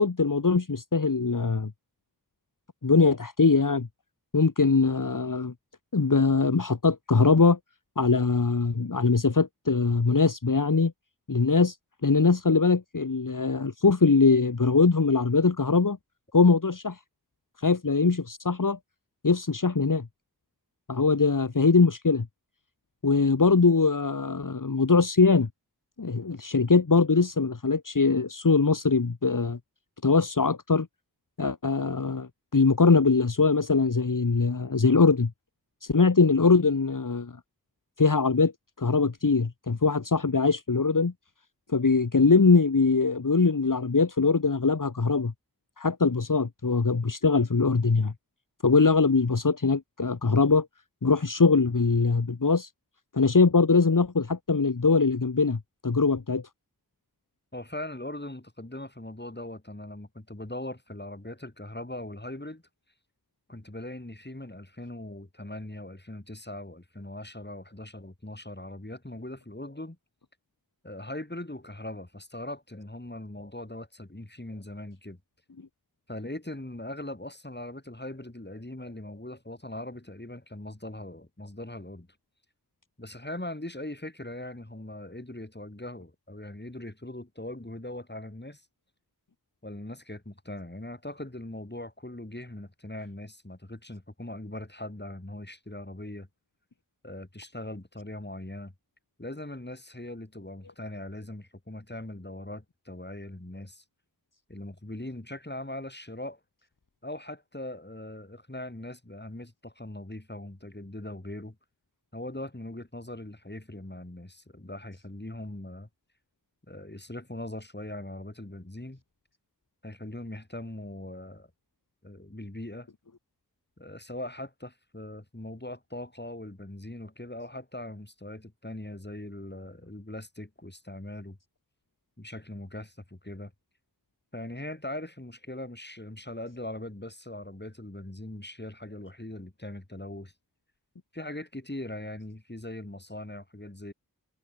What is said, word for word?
قُلت الموضوع مش مستاهل بُنية تحتية يعني، ممكن بمحطات كهربا على على مسافات مناسبة يعني للناس، لإن الناس خلّي بالك ال الخوف اللي بيراودهم من العربيات الكهربا هو موضوع الشحن، خايف لا يمشي في الصحرا يفصل شحن هناك، فهو ده فهي دي المشكلة. وبرضه موضوع الصيانة، الشركات برضه لسه ما دخلتش السوق المصري ب بتوسُّع أكتر آآ بالمقارنة بالأسواق مثلًا زي ال زي الأردن. سمعت إن الأردن فيها عربيات كهربا كتير، كان في واحد صاحبي عايش في الأردن فبيكلمني بي بيقول لي إن العربيات في الأردن أغلبها كهربا، حتى الباصات هو ج بيشتغل في الأردن يعني، فبيقول لي أغلب الباصات هناك كهربا، باروح الشغل بال بالباص، فأنا شايف برضه لازم ناخد حتى من الدول اللي جنبنا التجربة بتاعتهم. هو فعلا الأردن متقدمة في الموضوع دوت. أنا لما كنت بدور في العربيات الكهرباء والهايبريد كنت بلاقي إن في من ألفين وتمانية وألفين وتسعة وألفين وعشرة وحداشر واتناشر عربيات موجودة في الأردن، آه، هايبريد وكهرباء. فاستغربت إن هما الموضوع دوت سابقين فيه من زمان كده. فلقيت إن أغلب أصلا العربيات الهايبريد القديمة اللي موجودة في الوطن العربي تقريبا كان مصدرها مصدرها الأردن. بس الحقيقة ما عنديش أي فكرة يعني هما قدروا يتوجهوا أو يعني قدروا يفرضوا التوجه دوت على الناس ولا الناس كانت مقتنعة. يعني أعتقد الموضوع كله جه من اقتناع الناس. ما أعتقدش إن الحكومة أجبرت حد على إن هو يشتري عربية آه، بتشتغل بطريقة معينة. لازم الناس هي اللي تبقى مقتنعة. لازم الحكومة تعمل دورات توعية للناس اللي مقبلين بشكل عام على الشراء، أو حتى آه، إقناع الناس بأهمية الطاقة النظيفة والمتجددة وغيره. هو دوت من وجهة نظري اللي هيفرق مع الناس. ده هيخليهم آه، آه، يصرفوا نظر شوية عن عربيات البنزين، هيخليهم يهتموا آه، آه، بالبيئة، آه، سواء حتى في في موضوع الطاقة والبنزين وكده، أو حتى على المستويات التانية زي ال- البلاستيك واستعماله بشكل مكثف وكده. يعني هي انت عارف المشكلة مش مش على قد العربيات بس. العربيات البنزين مش هي الحاجة الوحيدة اللي بتعمل تلوث. في حاجات كتيرة يعني، في زي المصانع وحاجات زي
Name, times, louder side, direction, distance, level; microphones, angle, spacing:
voice 1, 0.0-1.7 2.8-3.9 4.3-5.5 5.9-7.6 8.0-10.9 11.3-11.8 12.0-16.0 16.3-17.0 17.6-18.8 19.2-20.1 20.9-22.3 23.0-25.5 26.0-29.6 30.0-30.9 31.4-35.3 35.8-37.4 38.0-38.5 38.8-41.1 41.7-45.3 45.8-48.1 48.6-50.7 51.0-52.7 53.1-56.4, left 4 dB, 55° left, 1.4 m, -22 dB
voice 2, 57.5-62.6 63.5-70.0 70.8-75.2 76.1-82.1 83.0-88.6 89.6-96.3 97.0-98.7 99.2-103.8 104.5-106.4 107.0-111.6 112.1-115.9 116.7-119.0 119.8-121.5 122.0-122.9 123.8-131.4 132.2-133.5 134.3-140.3 141.1-143.9, left 1 dB, 30° left, 5.3 m, -40 dB
wide cardioid pair, 40°, 37 cm